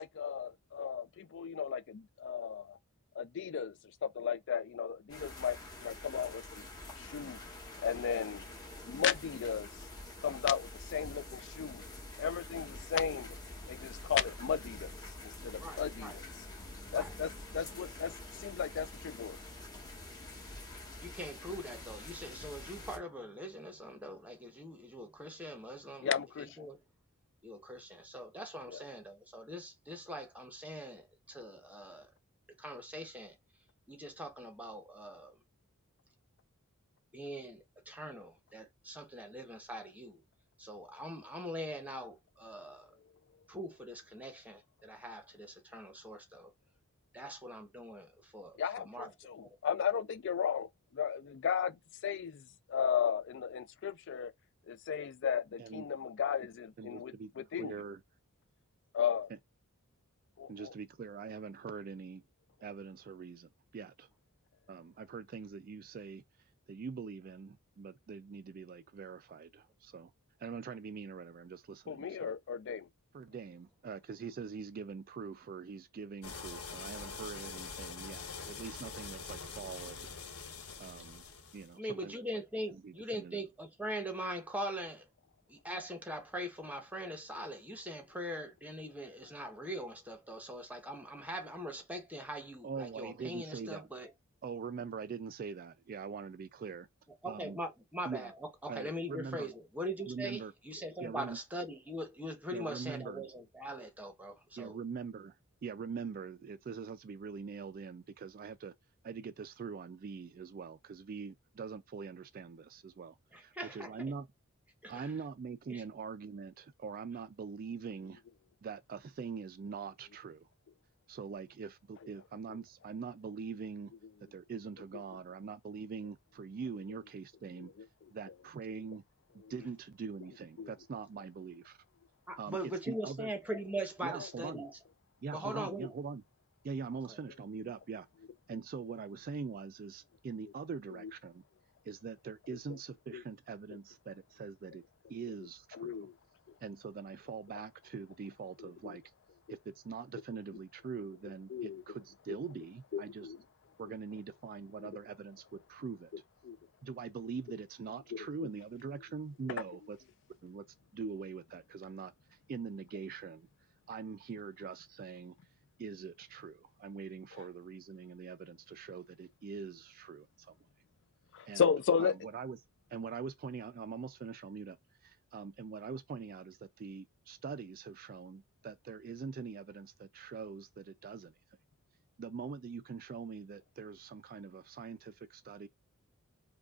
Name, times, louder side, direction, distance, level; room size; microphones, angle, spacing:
voice 1, 0.0-2.8 3.2-3.7 4.0-6.7 7.0-7.4 7.8-8.5 8.9-9.7 10.2-11.9 12.2-13.3 13.7-14.9 15.2-16.2 16.9-18.1 18.4-19.4 26.0-26.6 28.7-28.8 48.6-51.8 52.0-52.4 52.7-54.3 54.7-57.7 58.9-59.3 60.4-60.7 71.9-72.9 127.6-127.7 130.6-130.7 141.0-141.1 143.1-143.2 145.7-146.1 148.6-149.0 151.5-151.8 152.9-153.4 154.8-154.9 156.4-156.6 171.3-172.1, left 7 dB, 55° left, 0.4 m, -34 dB
sound 1, 5.1-23.0, left 1 dB, 20° left, 1.4 m, -47 dB
voice 2, 15.6-16.2 16.9-17.1 21.0-26.1 26.4-26.8 27.4-32.1 32.6-33.4 33.9-35.4 37.1-40.2 40.6-42.9 43.5-46.5 47.1-48.6 48.9-49.1 49.4-49.6 81.8-85.1 85.5-94.1 97.2-104.8 113.3-114.1 114.8-115.1 115.7-115.8 132.3-134.8 135.3-135.9, equal, 5° right, 1.0 m, -42 dB
voice 3, 56.8-57.3 57.6-58.0 60.5-62.2 62.6-64.1 64.7-66.2 66.7-70.1 70.4-72.3 73.1-80.1 80.8-81.2 81.5-82.4 82.7-83.4 92.6-93.9 94.4-96.9 97.3-97.6 98.0-98.3 98.7-99.5 100.1-100.5 101.0-101.4 102.5-103.3 104.6-105.4 105.6-108.7 109.0-114.3 114.9-118.2 118.6-120.5 121.1-123.9 124.3-127.7 128.1-129.0 129.5-131.8 132.4-132.6 132.9-133.3 134.0-134.6 135.2-136.2 136.6-138.1 138.5-141.4 141.8-144.8 145.1-146.1 146.6-149.0 149.5-153.3 153.8-156.1 156.8-160.0 160.4-160.6 160.9-162.1 162.5-163.5 163.9-165.3 165.8-170.5 171.5-171.7 172.0-172.6 172.9-174.8 175.0-181.3 182.2-185.7, right 5 dB, 40° right, 0.3 m, -43 dB
sound 2, 76.2-81.7, left 5 dB, 80° left, 1.1 m, -45 dB
4.9 x 2.3 x 2.4 m
head